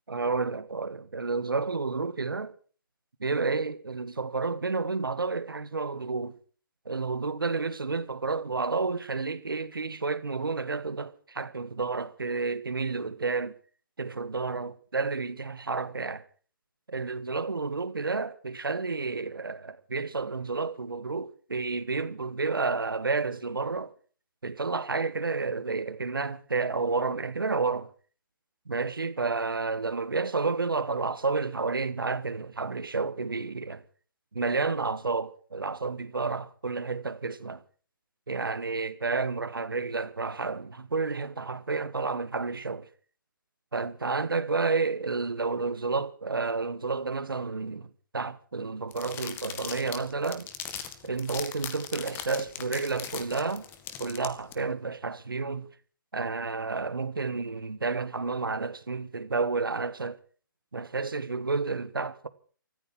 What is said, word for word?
هقول لك هقول لك الانزلاق الغضروفي ده بيبقى ايه الفقرات بينها وبين بعضها بقت حاجه اسمها غضروف. الغضروف ده اللي بيفصل بين الفقرات ببعضها ويخليك ايه في شويه مرونه كده تقدر تتحكم في ظهرك، ت- تميل لقدام، تفرد ظهرك، ده اللي بيتيح الحركه يعني. الانزلاق الغضروفي ده بيخلي آه، بيحصل انزلاق في الغضروف، بي- بيبقى بيبقى بارز لبره، بيطلع حاجه كده زي اكنها تاء او ورم، اعتبرها ورم. ماشي، فلما بيحصل هو بيضغط على الأعصاب اللي حواليه. أنت عارف إن الحبل الشوكي بي مليان أعصاب، الأعصاب دي بقى راح في كل حتة في جسمك يعني، فاهم؟ راح على رجلك، راح على كل حتة حرفيا طالعة من الحبل الشوكي. فأنت عندك بقى إيه ال- لو الانزلاق آه، الانزلاق ده مثلا تحت الفقرات القطنية مثلا، انت ممكن تفقد احساس في رجلك كلها، كلها حرفيا متبقاش حاسس بيهم. آه ممكن تعمل حمام على نفسك، ممكن تتبول على نفسك، ما تحسش بالجزء اللي تحت.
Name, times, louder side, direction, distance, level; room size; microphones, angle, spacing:
voice 1, 0.1-2.5 3.2-6.4 6.8-13.6 14.0-16.2 16.9-23.9 24.4-27.9 28.7-33.8 34.3-37.6 38.3-42.9 43.7-50.5 51.0-53.6 54.0-55.7 56.1-60.2 60.7-62.3, right 4 dB, 85° right, 1.6 m, -30 dB
sound 1, 48.9-54.5, left 9 dB, 20° left, 2.0 m, -39 dB
14.5 x 12.5 x 7.5 m
figure-of-eight pair, 140°, 11 cm